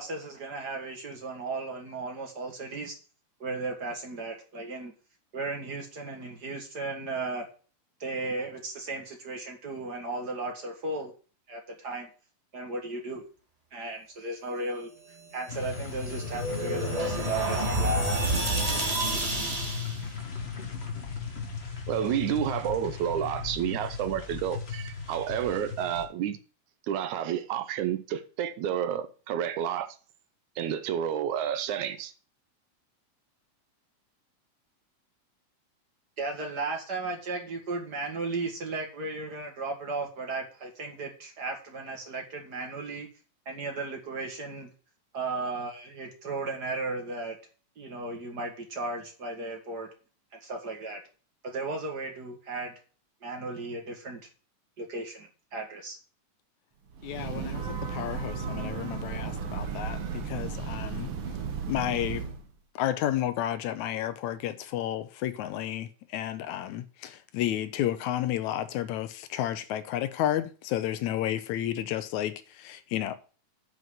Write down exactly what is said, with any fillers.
process is gonna have issues on all on almost all cities where they're passing that. Like in we're in Houston, and in Houston, uh, they it's the same situation too. When all the lots are full at the time, then what do you do? And so there's no real answer. I think they'll just have to figure the process out. Well, we do have overflow lots. We have somewhere to go. However, uh, we do not have the option to pick the correct lot in the Turo uh, settings. Yeah, the last time I checked, you could manually select where you're going to drop it off, but I, I think that after when I selected manually any other location, uh, it threw an error that, you know, you might be charged by the airport and stuff like that. But there was a way to add manually a different location address. Yeah, when I was at the Powerhouse Summit, I remember I asked about that because um, my our terminal garage at my airport gets full frequently, and um, the two economy lots are both charged by credit card, so there's no way for you to just like, you know,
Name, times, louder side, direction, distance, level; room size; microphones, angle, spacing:
voice 1, 0.0-2.9 3.4-4.9 5.3-7.5 8.0-11.1 11.5-12.1 12.5-13.2 13.7-14.9 15.3-18.0 36.2-43.1 43.5-44.7 45.1-47.4 47.8-49.9 50.3-51.0 51.4-52.7 53.2-54.3 54.8-56.0, right 3 dB, 40° right, 2.0 m, -35 dB
sound 1, 15.5-26.1, left 5 dB, 45° left, 0.8 m, -37 dB
sound 2, 15.5-20.0, right 1 dB, 20° right, 0.9 m, -29 dB
voice 2, 21.9-26.4 26.9-30.0 30.6-32.1, right 9 dB, 75° right, 2.2 m, -30 dB
Breathing / Train, 56.9-62.5, right 6 dB, 55° right, 1.8 m, -34 dB
voice 3, 57.0-61.1 61.7-62.3 62.8-73.1, left 12 dB, 75° left, 2.0 m, -31 dB
8.0 x 5.6 x 7.7 m
omnidirectional pair, 3.5 m